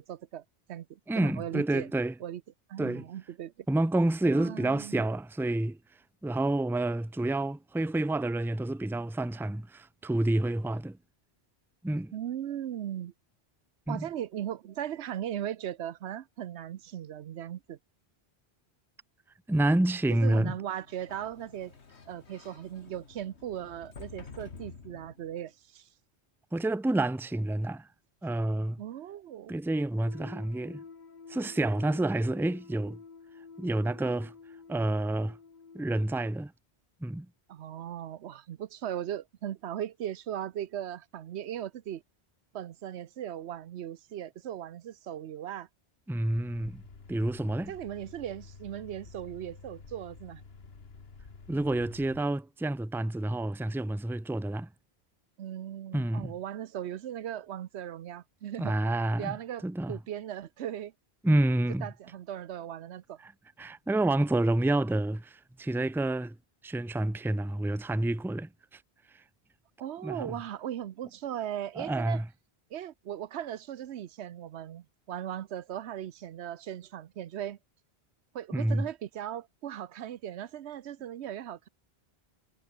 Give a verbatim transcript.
做这个这样子。嗯，对对对，我理解。对，对对对，我们公司也是比较小啊，所以然后我们的主要会绘画的人也都是比较擅长 two D 绘画的。嗯嗯，好像你你会在这个行业，你会觉得好像很难请人这样子，难请人，很难挖掘到那些呃，可以说很有天赋的那些设计师啊之类的。我觉得不难请人啊，呃，毕竟我们这个行业是小，但是还是哎有有那个呃人在的，嗯。哦，哇，很不错，我就很少会接触到这个行业，因为我自己本身也是有玩游戏的，只是我玩的是手游啊。嗯，比如什么呢？像你们也是连你们连手游也是有做的是吗？如果有接到这样的单子的话，我相信我们是会做的啦。嗯，嗯哦，我玩的手游是那个王者荣耀，啊，比较那个普遍的，对，嗯，就大家很多人都有玩的那种。那个王者荣耀的其中一个宣传片啊，我有参与过的。哦，哇，我也很不错哎，因为真的，因为我我看得出，就是以前我们玩王者的时候，他的以前的宣传片就会会会真的会比较不好看一点，然后现在就真的越来越好看。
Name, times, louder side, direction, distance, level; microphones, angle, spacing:
voice 1, 0.0-1.9 2.2-2.4 2.7-3.7 4.2-5.1 12.1-13.1 13.9-17.8 20.1-21.7 22.1-25.9 28.8-29.5 37.5-42.0 42.5-45.7 47.7-50.4 55.4-58.8 59.2-60.9 61.8-63.2 69.8-72.2 72.7-77.6 78.3-81.7, right 11 dB, 85° right, 1.0 m, -38 dB
voice 2, 1.1-2.1 2.8-3.0 3.7-5.8 6.2-11.0 11.8-12.1 13.9-14.1 19.5-20.5 26.5-27.9 28.2-28.8 29.5-30.8 31.3-33.0 33.6-34.3 34.7-35.4 35.7-36.5 37.0-37.3 46.1-46.8 47.1-47.7 51.5-54.7 55.9-56.3 58.6-59.4 59.6-60.0 61.2-61.9 63.2-63.3 63.6-66.4 66.6-68.8 70.0-70.3 71.8-72.2 78.5-78.9, right 1 dB, 5° right, 0.6 m, -29 dB
Sliding door, 20.8-25.5, left 5 dB, 90° left, 2.1 m, -50 dB
sound 1, 30.0-36.3, left 5 dB, 45° left, 1.3 m, -50 dB
sound 2, 46.3-52.2, left 4 dB, 70° left, 2.1 m, -50 dB
omnidirectional pair, 1.1 m